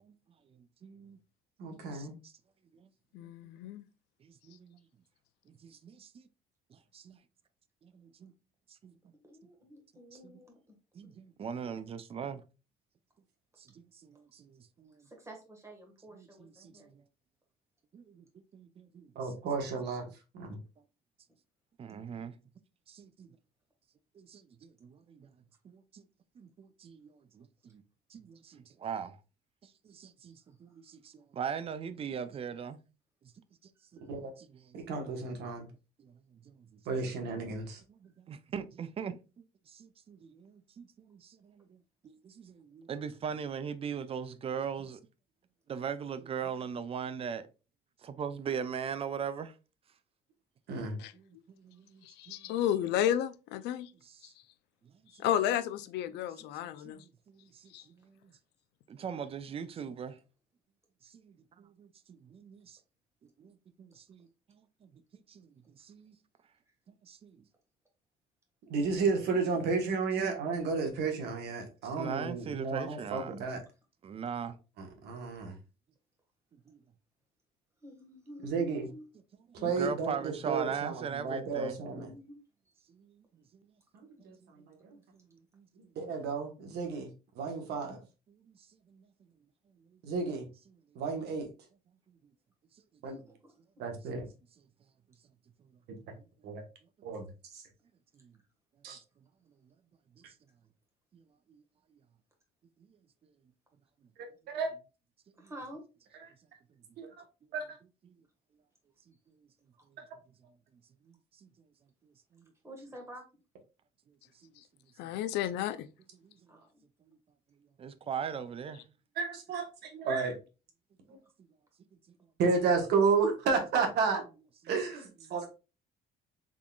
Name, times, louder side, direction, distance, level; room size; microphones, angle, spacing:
voice 1, 0.5-1.2 1.7-2.3 2.7-2.9 3.2-3.3 4.2-4.8 5.5-6.3 6.7-7.2 7.8-8.3 8.8-8.9 10.2-10.3 10.9-12.4 13.6-15.1 16.1-17.0 17.9-19.1 21.8-22.4 22.9-23.3 24.2-25.3 25.6-26.1 26.4-27.8 28.1-29.2 29.6-32.8 33.6-33.7 34.0-34.2 36.0-36.7 38.0-41.8 42.0-45.0 45.7-47.5 48.0-49.5 51.1-52.5 54.0-54.3 54.8-55.3 56.8-58.3 58.9-60.2 61.0-62.8 63.4-65.5 65.7-66.2 67.0-67.4 72.0-73.3 74.0-74.5 76.7-76.8 79.6-81.8 82.9-83.2 83.5-83.6 84.6-85.3 85.5-85.7 88.5-88.6 88.9-89.1 89.9-90.0 93.1-93.2 98.2-98.3 100.2-100.3 101.1-101.2 101.5-101.6 105.4-105.5 108.1-108.2 111.1-111.2 111.4-111.5 112.3-112.4 114.4-114.5 116.2-116.4 117.8-118.8 121.1-121.2, right 7 dB, 35° right, 0.4 m, -41 dB
voice 2, 1.6-2.1 19.1-20.0 20.3-20.6 34.1-34.3 34.7-35.7 36.8-37.8 50.7-51.0 68.7-73.6 74.8-75.6 78.4-78.9 79.6-82.1 84.2-85.0 86.0-87.1 87.3-88.0 90.0-90.5 90.9-91.5 93.0-93.2 93.8-94.2 96.4-96.6 97.0-97.7 98.8-99.0 104.5-104.7 107.0-107.2 107.5-107.8 110.0-110.1 119.1-120.3 121.1-121.2 122.4-124.2 124.6-125.5, right 4 dB, 75° right, 1.2 m, -32 dB
voice 3, 3.1-3.8 51.0-51.1 52.0-53.9 55.2-57.0 57.7-57.8 115.0-115.9, left 11 dB, 85° left, 0.4 m, -32 dB
voice 4, 9.2-10.8 11.0-11.2 15.0-16.9 30.3-30.4 52.1-52.5 77.8-79.0 81.6-81.7 81.9-82.4 93.3-93.5 105.4-105.8 112.6-113.2 116.5-116.8, equal, 15° right, 1.5 m, -50 dB
3.7 x 3.5 x 2.3 m
cardioid pair, 110°, 17 cm